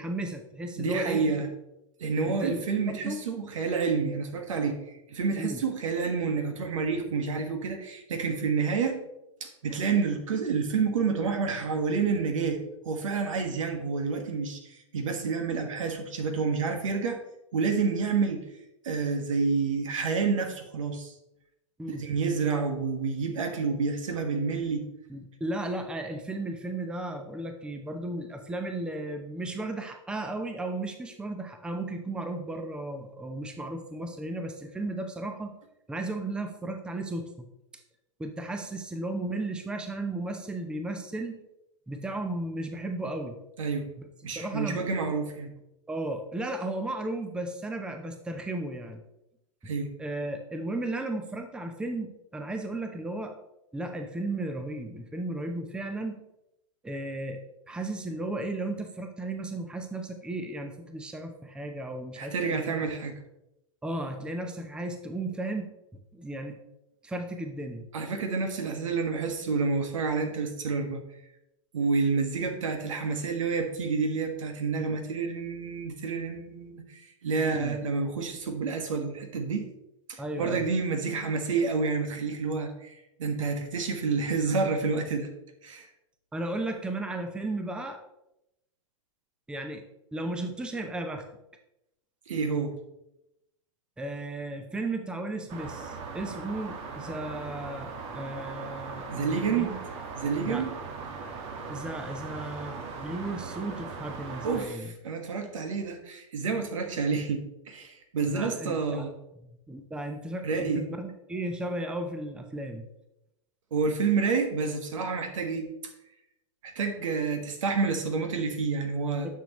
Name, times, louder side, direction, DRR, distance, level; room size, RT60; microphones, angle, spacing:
voice 1, 0.0-1.2 2.3-2.6 2.9-3.2 5.4-5.6 21.8-22.0 25.1-35.5 35.9-37.5 38.2-41.4 41.9-43.4 44.0-44.9 45.9-49.0 49.6-49.7 50.0-53.4 53.7-56.2 56.8-57.4 57.7-62.8 63.8-65.7 66.1-66.6 67.0-67.9 74.8-75.0 77.4-77.8 80.2-80.7 86.3-88.0 89.5-89.8 90.1-91.2 94.0-99.8 100.4-100.7 101.7-104.9 108.3-109.0 109.4-112.9 119.2-119.3, right 2 dB, 5° right, 6 dB, 0.7 m, -35 dB
voice 2, 0.8-1.5 2.0-4.8 5.1-9.0 9.4-17.2 17.5-18.4 18.8-21.1 21.9-24.8 43.6-43.9 44.2-45.5 49.6-49.9 62.2-63.1 67.9-71.0 71.7-79.7 80.1-85.3 85.6-85.9 92.3-92.7 99.1-99.7 100.1-100.7 104.4-109.1 110.4-110.8 113.7-115.7 116.6-119.3, right 5 dB, 70° right, 6 dB, 1.6 m, -29 dB
sound 1, 95.5-104.6, right 4 dB, 35° right, 1.4 m, -39 dB
10.0 x 6.2 x 3.0 m, 0.88 s
hypercardioid pair, 120°, 17 cm